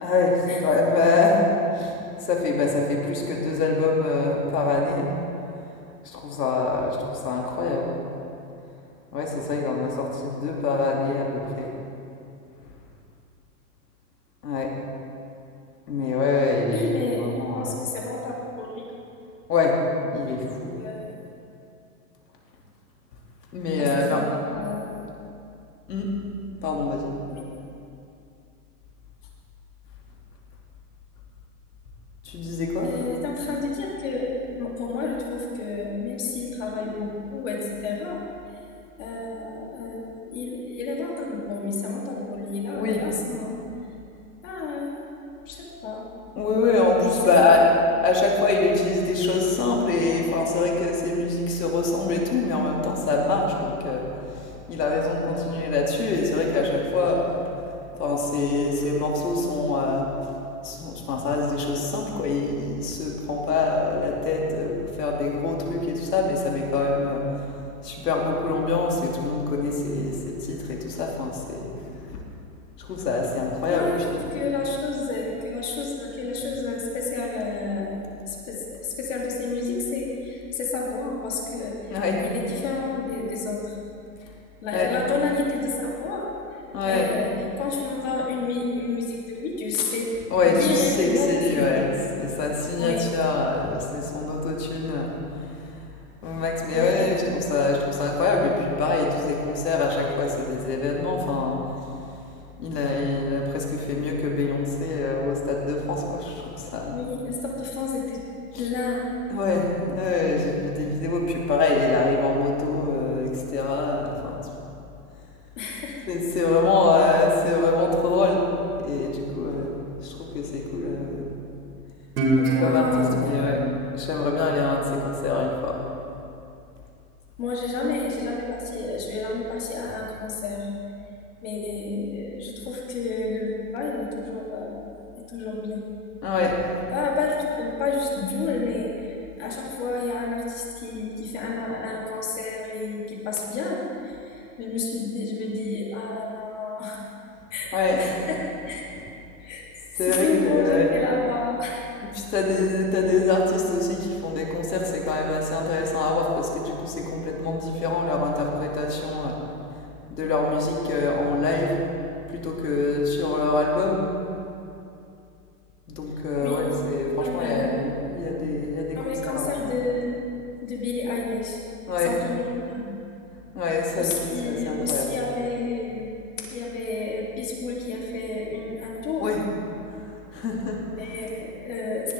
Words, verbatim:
Ah ouais, c'est vrai. Bah, ça fait, bah, ça fait plus que deux albums euh, par année. Je trouve ça, je trouve ça incroyable. Ouais, c'est ça, il en a sorti deux par année à peu près. Ouais. Mais ouais, ouais, il Lui, est mais je pense que vraiment. c'est rentable pour lui. Ouais, il est fou. Mais Parce que euh, non. Hmm. Pardon, vas-y. oui, Tu disais quoi? mais j'étais en train de dire que bon, pour moi, je trouve que même s'il travaille beaucoup, et cetera, euh, euh, il, il est rentable pour lui, c'est rentable pour lui. Là, Oui. franchement, ah, je sais pas. Oui, oui, en plus, bah, à chaque fois, il utilise des choses simples et enfin, c'est vrai que ses musiques se ressemblent et tout, mais en même temps, ça marche, donc euh, il a raison de continuer là-dessus. Et c'est vrai qu'à chaque fois, enfin, ses, ses morceaux sont, euh, sont- enfin, ça reste des choses simples, quoi. Il, il se prend pas la tête pour faire des gros trucs et tout ça, mais ça met quand même euh, super beaucoup l'ambiance et tout le monde connaît ses, ses titres et tout ça. Enfin, c'est, je trouve ça assez incroyable. Non, je trouve que la chose, que la chose, que la chose spéciale, euh, spé- spéciale de ces musiques, c'est, c'est sa voix, parce que il est Ouais, différent des, des autres. La, la ouais, tonalité de sa voix, ouais. euh, quand tu entends une, mu- une musique de lui, tu sais Ouais, tu sais que directement que c'est lui, c'est ouais. lui. C'est sa signature, Oui, euh, c'est son autotune. euh, au Max, mais ouais, je trouve ça, je trouve ça incroyable. Et puis pareil, tous ces concerts, à chaque fois, c'est des événements. Enfin, il a, il a presque fait mieux que Beyoncé euh, au Stade de France, quoi. Je trouve ça. oui, le Stade de France était plein. Ouais, ouais, j'ai vu des vidéos. Puis pareil, il arrive en moto, euh, et cetera. Enfin, c'est c'est vraiment, euh, c'est vraiment trop drôle. Et du coup, euh, je trouve que c'est cool. euh, Comme artiste, mais ouais, j'aimerais bien aller à un de ses concerts une fois. Moi, j'ai jamais, j'ai jamais parti, je suis jamais partie à un concert, mais je trouve que le vibe est toujours, euh, est toujours bien. Ah ouais, Pas, pas, juste- pas juste Jul, mais à chaque fois, il y a un artiste qui, qui fait un, un concert et qui passe bien. Je me suis dit, je me dis, ah, ouais, c'est vrai que. seulement j'aimerais Ouais. l'avoir. Puis t'as des, t'as des artistes aussi qui font des concerts, c'est quand même assez intéressant à voir parce que du coup c'est complètement différent leur interprétation euh, de leur musique euh, en live plutôt que sur leur album. Donc euh, ouais, Oui, c'est franchement il y a, comme, il y a des, il y a des comme les concerts. concerts de, de Billie Eilish. Ils sont Ouais, vraiment bien. ouais, ça aussi c'est assez Aussi, aussi il y incroyable. avait, il y avait Pitbull qui a fait une, un tour. Ouais, Mais euh,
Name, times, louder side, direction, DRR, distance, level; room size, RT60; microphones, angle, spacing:
voice 1, 0.0-5.1 6.0-7.9 9.1-11.7 14.4-14.7 15.9-17.7 19.5-19.8 20.1-20.7 23.5-24.2 25.9-26.1 26.6-27.1 32.2-32.9 42.7-43.0 46.4-47.6 48.0-57.3 58.0-60.1 60.6-67.3 67.8-71.7 72.8-74.2 81.9-82.2 84.7-84.9 86.7-87.1 90.3-95.5 96.2-101.6 102.6-106.9 108.5-108.6 109.3-114.4 116.1-118.5 118.8-119.7 120.0-121.3 122.6-123.6 123.9-125.8 136.2-136.6 147.7-148.1 150.0-150.9 152.0-159.4 160.1-161.8 162.3-164.1 165.9-169.6 171.9-172.2 173.5-174.1 174.4-175.1 179.2-179.4 180.3-180.8, left 3 dB, 80° left, -1 dB, 2.9 m, -24 dB
voice 2, 16.7-17.3 17.5-18.8 20.3-20.4 20.7-21.2 23.8-24.9 27.3-27.4 32.8-38.2 39.0-43.6 44.4-44.9 45.5-46.3 47.2-47.6 73.7-81.8 82.2-83.8 84.6-90.1 90.5-91.9 92.8-93.1 96.7-97.0 106.9-108.2 108.6-109.1 115.6-116.0 122.4-123.6 127.4-130.7 131.4-134.9 135.1-135.8 136.9-147.0 147.5-149.1 149.4-149.6 150.0-151.8 166.4-166.7 167.2-167.7 168.9-170.2 170.6-171.6 172.0-172.8 173.9-176.1 176.5-179.3 181.0-182.1, left 4 dB, 50° left, -3 dB, 3.3 m, -30 dB
Guitar, 122.2-125.4, right 1 dB, 80° right, 3.6 m, -26 dB
18.5 x 12.0 x 3.7 m, 2.6 s
hypercardioid pair, 155°, 48 cm